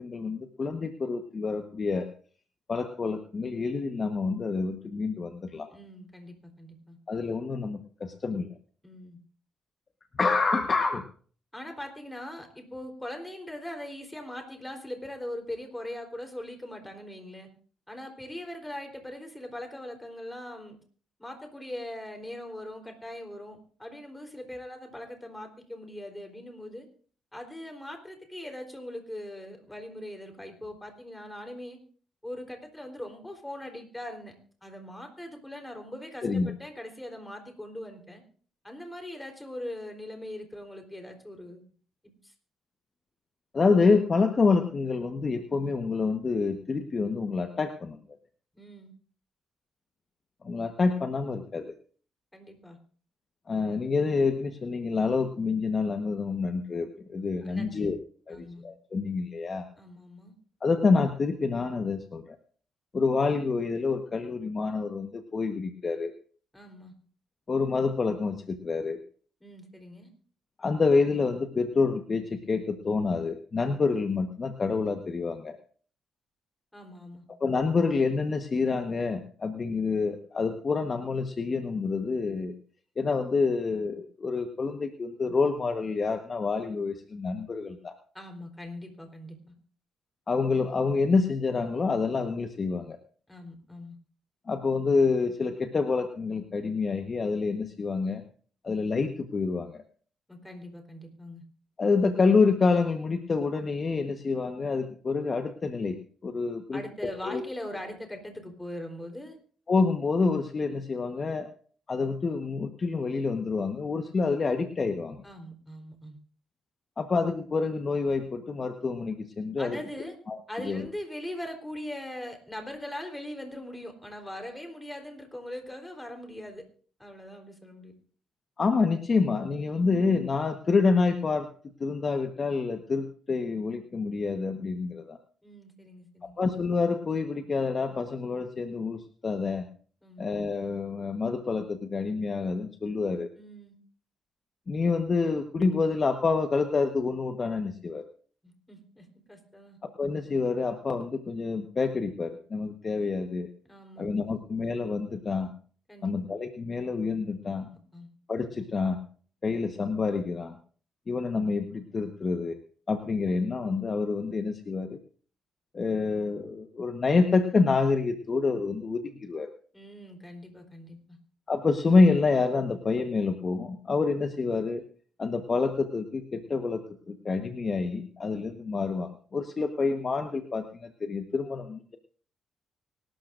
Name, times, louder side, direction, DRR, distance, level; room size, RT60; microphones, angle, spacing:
voice 1, 0.0-2.1 2.7-5.7 7.1-8.5 10.2-11.1 36.2-36.5 43.5-48.0 50.4-51.7 53.5-58.0 58.3-59.7 60.6-62.4 62.9-66.1 67.5-69.0 70.6-75.6 77.4-82.5 83.0-88.0 90.3-93.0 94.5-98.2 98.6-99.8 101.8-106.0 106.2-106.8 107.2-107.4 109.7-111.5 111.9-115.2 117.0-119.8 120.3-120.8 128.6-131.5 131.8-135.2 136.4-139.7 140.2-143.3 144.7-148.0 150.0-153.5 154.0-155.5 156.0-157.7 158.3-159.0 159.4-160.6 161.1-162.6 162.9-165.0 165.7-169.5 171.5-174.8 175.2-182.0, left 4 dB, 35° left, 5 dB, 1.2 m, -27 dB
voice 2, 5.7-7.0 8.8-9.2 11.5-17.5 17.9-20.8 21.2-26.9 27.3-31.8 32.2-34.3 34.6-38.2 38.6-41.6 42.0-42.3 48.5-48.9 52.3-52.8 57.4-57.9 58.3-58.7 59.8-60.3 66.5-66.9 69.4-70.1 76.7-77.2 88.1-89.5 93.3-94.0 100.3-101.4 106.7-109.4 115.2-116.2 119.6-120.1 120.5-126.6 127.0-127.9 129.5-129.9 135.4-136.4 140.0-140.3 143.4-143.8 148.4-149.8 153.7-154.4 155.9-156.1 157.7-158.1 169.7-171.2, left 1 dB, 10° left, 4 dB, 3.8 m, -41 dB
24.5 x 13.0 x 2.6 m, 0.44 s
cardioid pair, 90°, 0 cm